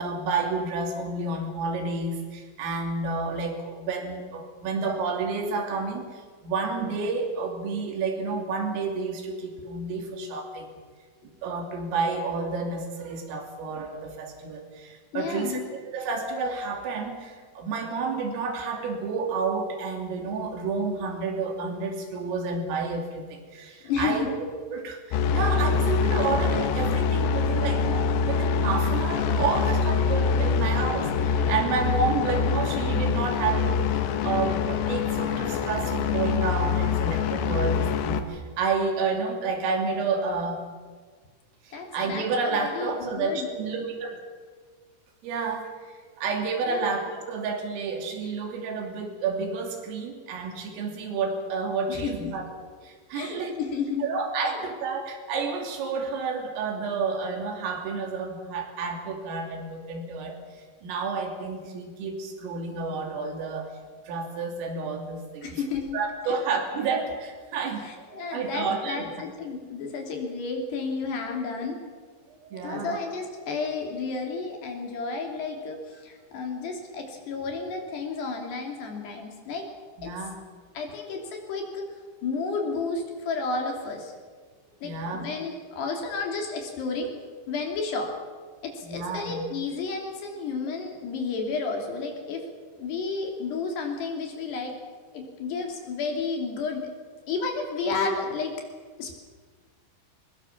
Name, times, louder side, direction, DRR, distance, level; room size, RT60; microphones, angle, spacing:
voice 1, 0.0-10.7 11.2-24.3 24.6-40.7 41.7-44.2 45.2-52.5 52.8-53.6 54.0-60.4 60.8-63.7 64.1-65.6 65.9-69.1 72.5-73.0 80.0-80.4 84.8-85.2 88.8-89.5, right 4 dB, 85° right, 3 dB, 5.4 m, -30 dB
voice 2, 15.1-15.7 23.8-24.3 41.7-42.3 42.6-43.5 46.7-46.8 51.9-52.1 53.1-54.0 54.5-54.6 65.4-66.0 67.8-71.8 72.6-79.7 80.0-80.1 80.7-81.9 82.2-84.1 84.8-87.1 87.5-88.1 88.6-92.4 92.7-94.8 95.1-96.9 97.3-98.5 99.0-99.1, left 4 dB, 60° left, 2 dB, 4.7 m, -31 dB
sound 1, 25.1-38.2, left 5 dB, 90° left, 3.9 m, -25 dB
22.0 x 21.0 x 7.3 m, 1.5 s
omnidirectional pair, 5.8 m